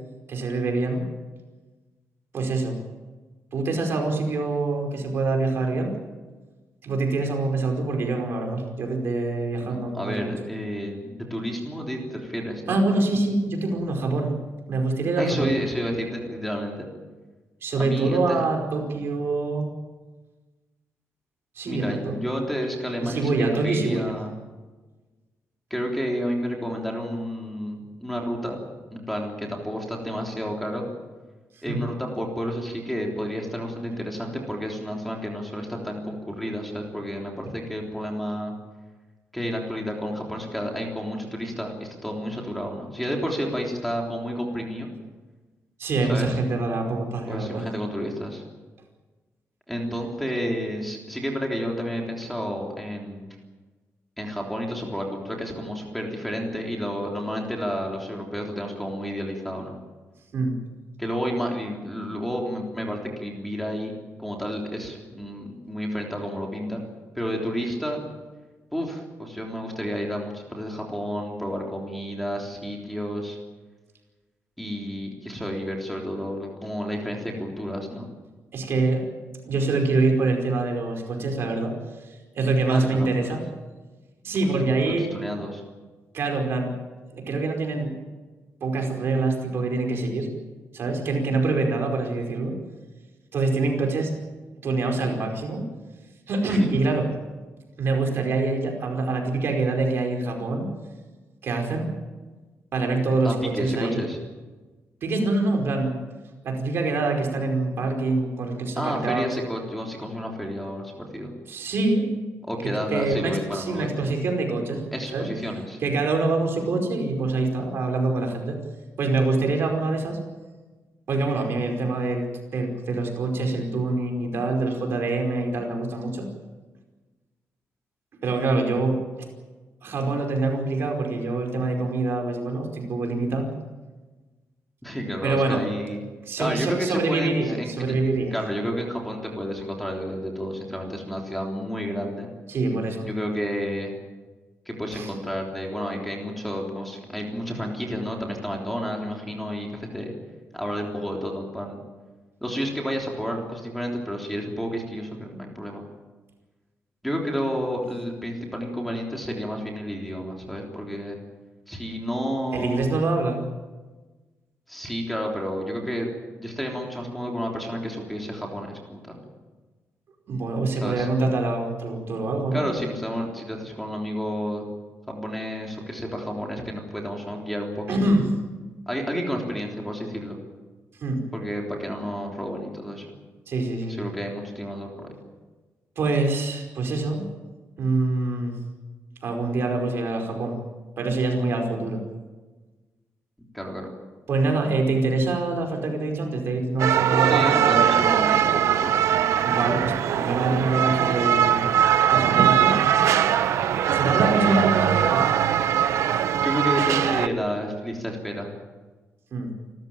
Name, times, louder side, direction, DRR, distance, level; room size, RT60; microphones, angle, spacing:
voice 1, 0.3-1.0 2.3-2.8 3.5-5.9 6.8-10.3 12.7-14.3 14.7-15.5 17.6-19.7 21.5-22.2 23.0-24.2 31.7-31.8 45.8-47.6 60.3-60.6 78.5-79.0 79.4-83.4 84.2-85.2 86.1-86.7 87.1-87.9 88.6-90.3 90.7-92.6 93.3-94.1 94.6-95.7 96.3-97.0 97.8-100.7 101.4-101.9 102.7-104.0 105.0-106.0 106.4-109.3 111.5-112.1 112.6-114.8 115.1-115.3 115.8-118.6 119.0-120.2 121.1-126.3 128.2-129.3 129.8-133.5 135.2-136.0 136.3-138.3 142.5-143.1 144.9-145.1 162.5-163.4 170.3-172.7 177.9-178.3 181.0-181.2 183.5-184.0 186.0-187.3 187.8-188.6 189.2-190.6 191.0-192.0 194.3-197.6 199.4-201.7 202.1-202.8 203.9-205.2 209.3-209.5, right 3 dB, 55° right, 3 dB, 5.0 m, -25 dB
voice 2, 9.7-12.8 15.2-16.9 17.8-18.4 21.6-24.3 25.7-28.6 28.9-30.8 31.6-38.5 39.3-44.9 46.1-46.3 47.3-48.4 49.7-53.4 54.2-59.8 61.0-63.9 64.2-66.9 67.2-68.0 68.7-73.4 74.6-78.1 82.7-83.1 84.5-84.6 85.0-85.6 96.5-96.7 103.2-104.2 108.8-111.3 112.5-113.9 114.9-115.8 134.8-136.0 136.4-137.9 138.3-142.3 143.0-143.9 144.7-150.1 150.5-151.8 152.4-155.8 157.0-161.2 161.7-162.8 164.7-166.1 166.4-169.3 170.8-171.1 172.5-174.7 175.1-178.0 178.9-180.4 181.3-183.1 183.9-185.1 193.5-193.9 197.1-199.0 206.3-208.5, equal, ahead, 0 dB, 3.5 m, -30 dB
sound 1, 196.8-207.3, right 10 dB, 80° right, 0.8 m, -21 dB
28.5 x 14.0 x 9.0 m, 1.3 s
wide cardioid pair, 170°, 5 cm